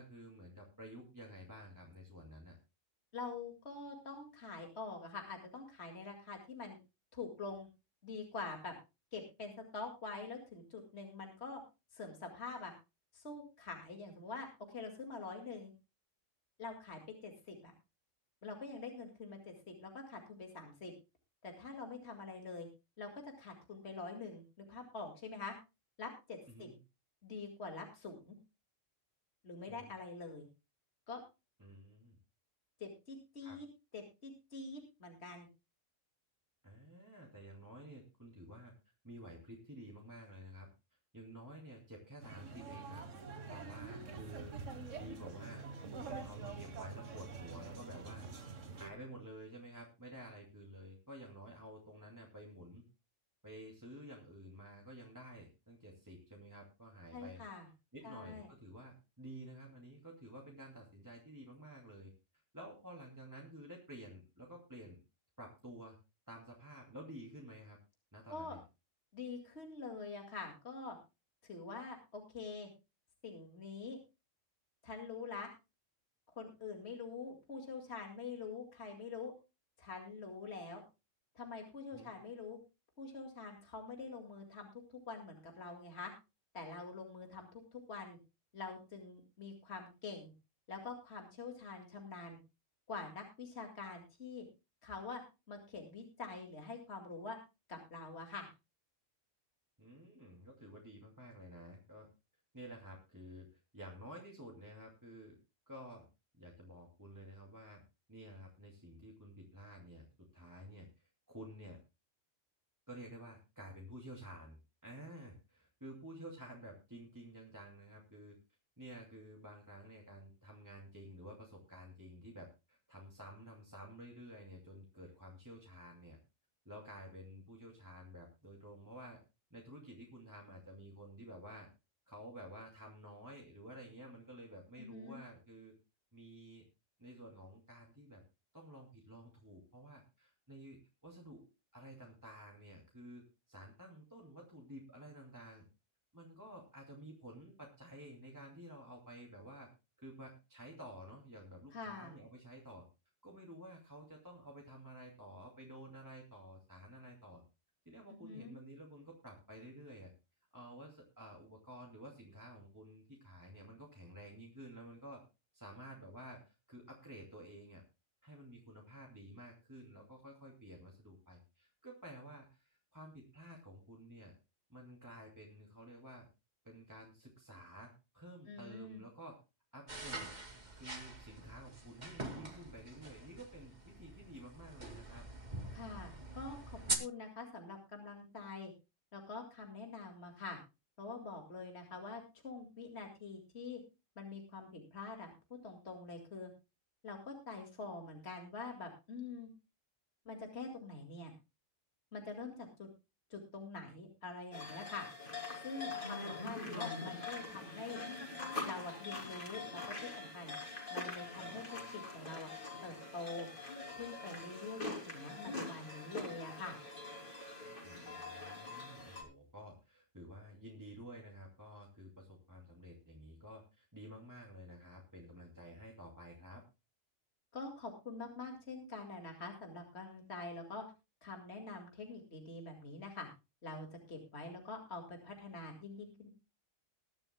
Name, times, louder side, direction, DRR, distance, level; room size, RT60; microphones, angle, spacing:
voice 1, 0.0-2.6 26.5-26.8 29.7-29.9 31.6-32.2 33.4-33.6 36.6-38.7 39.0-40.7 41.1-43.1 43.5-45.7 46.0-48.3 48.7-52.8 53.4-57.4 57.9-62.1 62.5-65.0 65.4-66.0 66.3-67.8 68.1-68.6 81.9-82.1 99.8-102.1 102.5-105.4 105.7-106.1 106.4-107.8 108.1-111.8 112.9-118.4 118.8-126.2 126.6-129.2 129.5-131.7 132.1-135.7 136.1-136.6 137.0-138.2 138.5-141.4 141.7-145.6 146.1-149.7 150.0-152.8 153.2-157.4 157.9-160.1 160.5-165.2 165.5-167.8 168.2-174.3 174.7-176.3 176.6-179.4 179.7-180.3 180.8-185.2 217.8-226.6, equal, 15° right, -1 dB, 2.6 m, -52 dB
voice 2, 3.1-6.8 7.1-7.7 8.0-8.7 9.1-11.6 11.9-12.7 13.1-15.7 16.6-17.7 18.4-20.9 21.4-22.7 23.0-25.5 26.0-26.7 27.2-28.4 29.4-30.5 31.1-31.2 32.8-33.7 33.9-35.5 57.1-57.7 58.0-58.5 68.3-68.6 69.1-71.0 71.5-72.7 73.2-74.0 74.8-75.5 76.4-79.3 79.8-80.8 81.4-82.6 83.0-86.1 86.5-88.2 88.5-90.3 90.7-92.4 92.9-94.5 94.8-95.2 95.5-97.4 97.7-98.5 134.8-135.2 151.7-152.2 158.1-158.5 178.5-179.0 185.7-188.7 189.1-190.6 191.0-193.8 194.2-195.3 195.6-196.5 197.0-199.5 200.3-201.3 202.1-202.9 203.3-205.1 205.6-208.0 208.6-210.6 210.9-212.5 212.8-213.5 213.9-216.8 227.5-230.8 231.2-233.3 233.6-236.3, left 4 dB, 60° left, 3 dB, 2.4 m, -46 dB
sound 1, 42.2-48.9, right 4 dB, 75° right, 1.7 m, -46 dB
sound 2, 179.9-187.0, right 2 dB, 35° right, 2.2 m, -44 dB
sound 3, 204.5-219.2, left 3 dB, 40° left, 3.5 m, -44 dB
21.0 x 11.5 x 2.2 m, 0.27 s
omnidirectional pair, 1.3 m